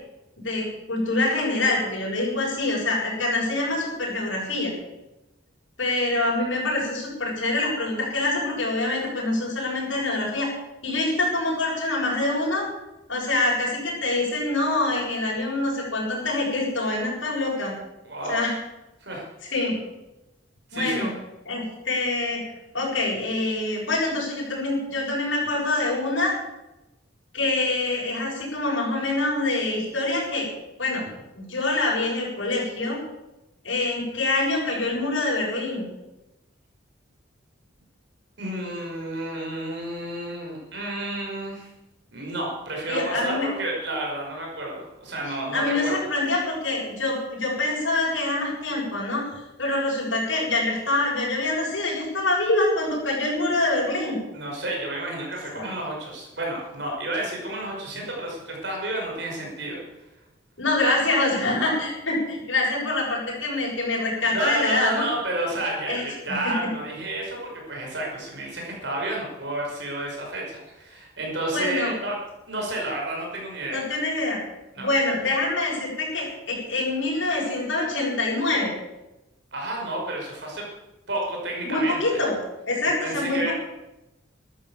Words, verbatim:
de cultura general, porque yo le digo así, o sea, el canal se llama Supergeografía, pero a mí me parece súper chévere las preguntas que él hace, porque obviamente pues no son solamente de geografía, y yo he visto cómo corchan a más de uno, o sea, casi que te dicen, no, en el año no sé cuánto antes de Cristo, vaina está loca, o Wow. sea, sí. Sí. Bueno, este, ok, eh, bueno, entonces yo también, yo también me acuerdo de una que es así como más o menos de historia que, bueno, yo la vi en el colegio. ¿En qué año cayó el muro de Berlín? Mm, mm, no, prefiero Yo- a mí pasar me, porque la verdad no me acuerdo. O sea, no, no A mí me recuerdo. sorprendió porque yo, yo pensaba que era más tiempo, ¿no? Pero resulta que ya yo estaba, ya yo había nacido, yo estaba viva cuando cayó el muro de Berlín. No sé, yo me imagino que fue como en los Sí. ochocientos. Bueno, no, iba a decir como en los ochocientos, pero si tú estás viva no tiene sentido. No, gracias, o sea, gracias por la parte que me, que me rescata de No, la no, edad, no, no, ¿no? pero o sea, ya, Es- ya no dije eso porque pues exacto, si me dices que estaba viva no pudo haber sido de esa fecha. Entonces, Bueno, no, no sé, la verdad no tengo ni no idea. tienes idea. No. Bueno, déjame decirte que en en mil novecientos ochenta y nueve, Ajá, no, pero eso fue hace poco muy técnicamente. poquito, Yo exacto, o sea, pensé muy poco. que,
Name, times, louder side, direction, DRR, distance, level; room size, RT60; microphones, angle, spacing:
voice 1, 0.4-4.7 5.8-10.5 10.8-12.7 13.1-17.7 18.3-18.6 19.5-19.8 20.7-21.1 21.5-26.3 27.3-30.5 30.8-31.0 31.4-33.0 33.6-35.8 42.9-43.5 45.5-54.2 55.5-55.7 60.6-65.1 65.9-66.5 71.5-71.9 73.7-74.4 74.8-78.7 81.6-82.4 82.7-83.5, left 2 dB, 70° left, -4 dB, 7.2 m, -25 dB
voice 2, 18.0-18.4 19.0-19.2 20.7-21.1 38.4-41.7 42.1-46.1 54.3-59.8 64.3-72.2 72.5-73.8 74.7-74.9 79.5-80.6 81.1-82.2 83.0-83.5, right 1 dB, 60° right, -1 dB, 5.8 m, -31 dB
13.5 x 13.0 x 7.5 m, 0.96 s
head